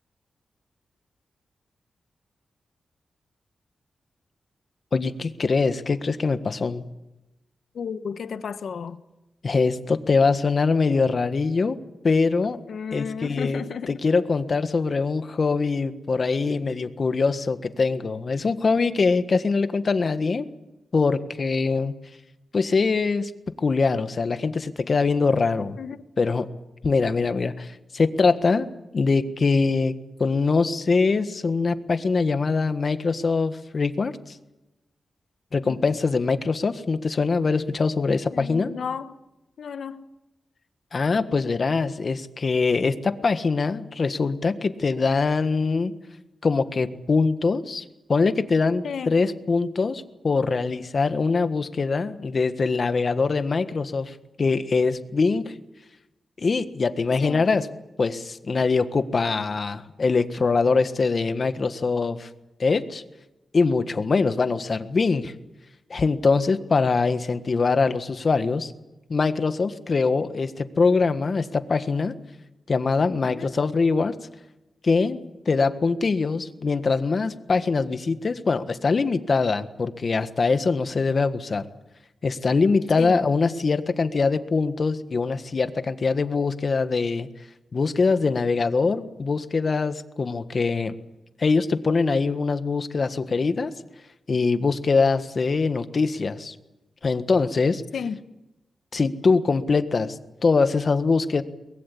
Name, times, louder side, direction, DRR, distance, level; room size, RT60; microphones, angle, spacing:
voice 1, 4.9-6.8 9.4-11.8 12.0-12.6 12.9-20.4 20.9-21.9 22.5-23.3 23.6-25.8 26.2-26.5 26.8-28.7 28.9-29.9 30.2-34.4 35.5-38.7 40.9-45.9 46.4-47.8 48.1-55.5 56.4-57.7 58.0-62.3 62.6-63.0 63.5-65.3 65.9-68.7 69.1-72.1 72.7-74.1 74.8-81.6 82.2-87.3 87.7-90.9 91.4-93.7 94.3-96.5 97.0-97.8 98.9-100.2 100.4-101.4, left 4 dB, 50° left, 10 dB, 1.5 m, -23 dB
voice 2, 7.7-9.0 12.7-14.0 25.8-26.0 35.6-35.8 38.3-39.2 39.6-40.1 48.8-49.1 57.2-57.4 73.2-73.5 83.0-83.2 97.9-98.2, left 6 dB, 80° left, 11 dB, 1.4 m, -33 dB
23.0 x 21.0 x 8.6 m, 0.99 s
cardioid pair, 85°, 0 cm